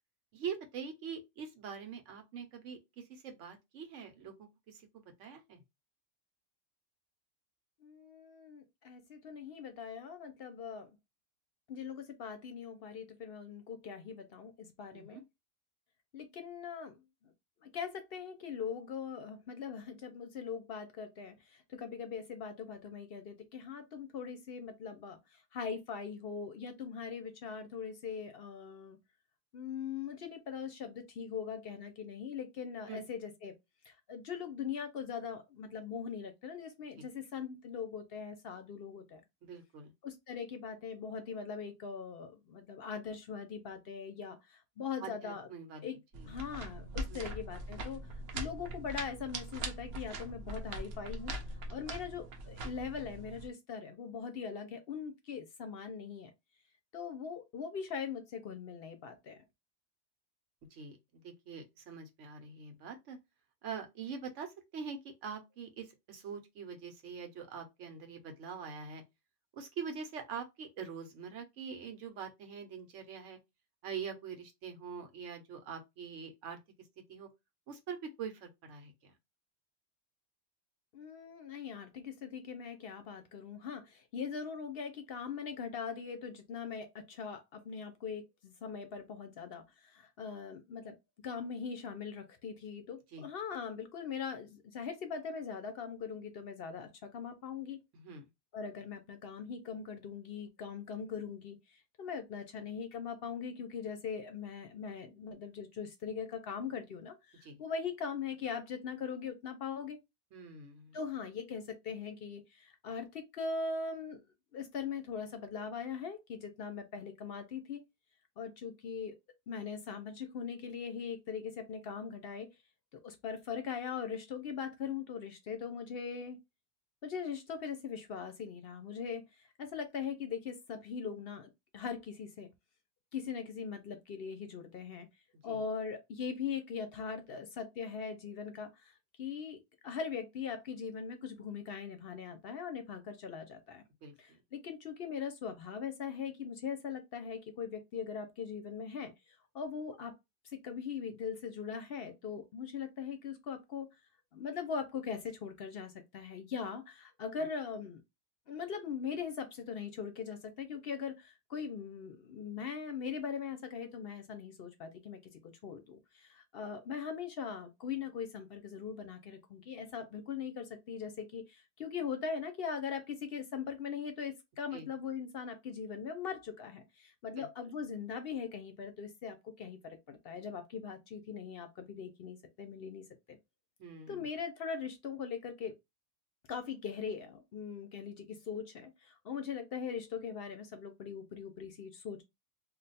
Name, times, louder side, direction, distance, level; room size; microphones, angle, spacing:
voice 1, 0.3-5.6 14.9-15.2 32.9-33.0 37.0-37.1 39.4-39.9 45.0-45.9 46.1-46.3 47.1-47.3 60.7-63.2 63.6-69.0 69.5-73.4 73.8-76.6 77.1-77.3 77.7-79.1 93.1-93.3 97.9-98.3 107.4-107.6 110.3-111.0 135.4-135.6 144.0-144.4 174.7-174.9 177.4-177.5 183.8-184.3, right 6 dB, 75° right, 1.1 m, -44 dB
voice 2, 7.8-10.9 11.7-15.2 16.1-17.3 17.6-29.0 29.5-33.5 33.8-39.2 40.0-45.5 45.8-46.0 46.3-56.3 56.9-59.4 80.9-91.0 91.2-97.8 98.5-110.0 110.9-114.2 114.5-117.8 118.4-119.2 119.5-122.5 122.9-126.4 127.0-132.5 133.1-135.1 135.4-143.8 144.2-150.1 150.4-153.9 154.3-158.0 158.5-183.4 184.1-185.7 186.5-192.2, left 6 dB, 60° left, 0.7 m, -41 dB
sound 1, 46.1-53.5, right 2 dB, 60° right, 0.8 m, -42 dB
2.4 x 2.2 x 4.0 m
omnidirectional pair, 1.3 m